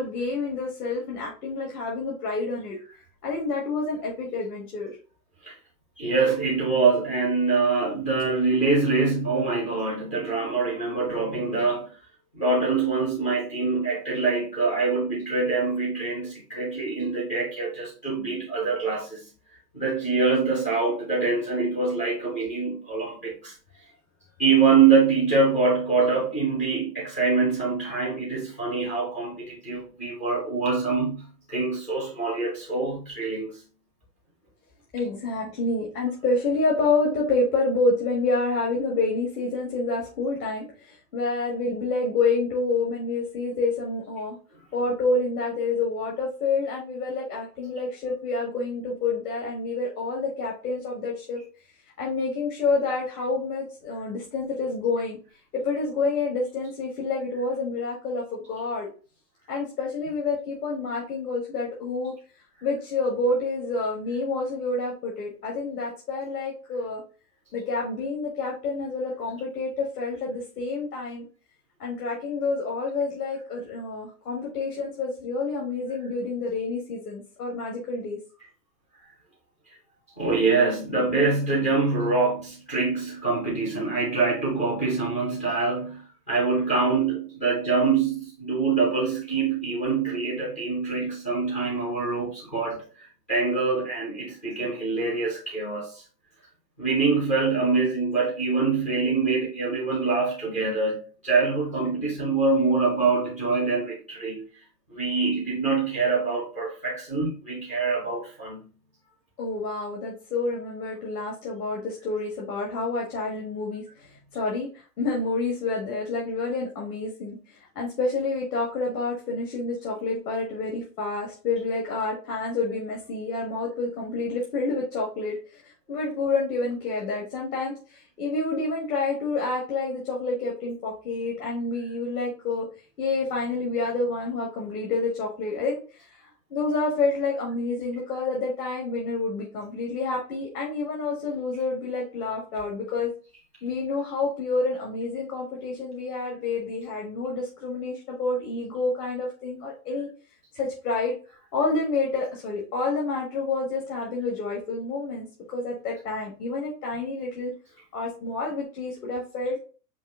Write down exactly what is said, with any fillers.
game in the self and acting like having a pride on it. I think that was an epic adventure. Yes, it was, and uh, the relays race. Oh my God, the drama! Remember dropping the bottles once my team acted like uh, I would betray them. We trained secretly in the backyard just to beat other classes. The cheers, the shout, the tension. It was like a mini Olympics. Even the teacher got caught up in the excitement. Sometime it is funny how competitive we were over some things so small yet so thrilling. Exactly, and especially about the paper boats when we are having a rainy seasons in the school time, where we'll be like going to home and we see there's some uh, pothole in that there is a water field, and we were like acting like ship we are going to put there, and we were all the captains of that ship, and making sure that how much uh, distance it is going. If it is going a distance, we feel like it was a miracle of a god, and especially we were keep on marking also that who which uh, boat is uh, name also we would have put it. I think that's where like uh, the cap being the captain as well a competitor felt at the same time, and tracking those always like uh, uh, competitions was really amazing during the rainy seasons or magical days. Oh yes, the best jump rocks tricks competition. I tried to copy someone's style. I would count the jumps, do double skip, even create a team trick. Sometime our ropes got tangled and it became hilarious chaos. Winning felt amazing, but even failing made everyone laugh together. Childhood competition were more about joy than victory. We did not care about perfection, we care about fun. Oh wow, that's so remember to last about the stories about how our childhood movies, sorry, memories were there. Like really an amazing. And especially we talked about finishing the chocolate bar at very fast. We'd be like our hands would be messy, our mouth was completely filled with chocolate. But we wouldn't even care that. Sometimes if we would even try to act like the chocolate kept in pocket, and we would like, uh, yeah, finally we are the one who have completed the chocolate. I think those are felt like amazing because at the time winner would be completely happy, and even also loser would be like laughed out because we know how pure and amazing competition we had where they had no discrimination about ego kind of thing or any such pride. All the matter sorry, all the matter was just having a joyful moments because at that time even a tiny little or small victories would have felt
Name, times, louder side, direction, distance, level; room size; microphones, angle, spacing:
voice 1, 0.0-2.8 3.2-5.0 34.9-44.4 44.7-51.4 52.0-55.2 55.6-58.9 59.5-62.1 62.6-67.0 67.5-71.2 71.8-78.2 109.4-132.7 133.0-135.8 136.5-143.1 143.6-150.1 150.5-151.1 151.5-157.5 157.9-159.6, left 3 dB, 60° left, 1.7 m, -28 dB
voice 2, 6.0-11.9 12.3-19.2 19.7-23.5 24.4-33.6 80.2-92.9 93.3-96.0 96.8-104.5 104.9-108.7, right 4 dB, 10° left, 0.3 m, -24 dB
5.3 x 2.5 x 3.6 m
hypercardioid pair, 120°, 50 cm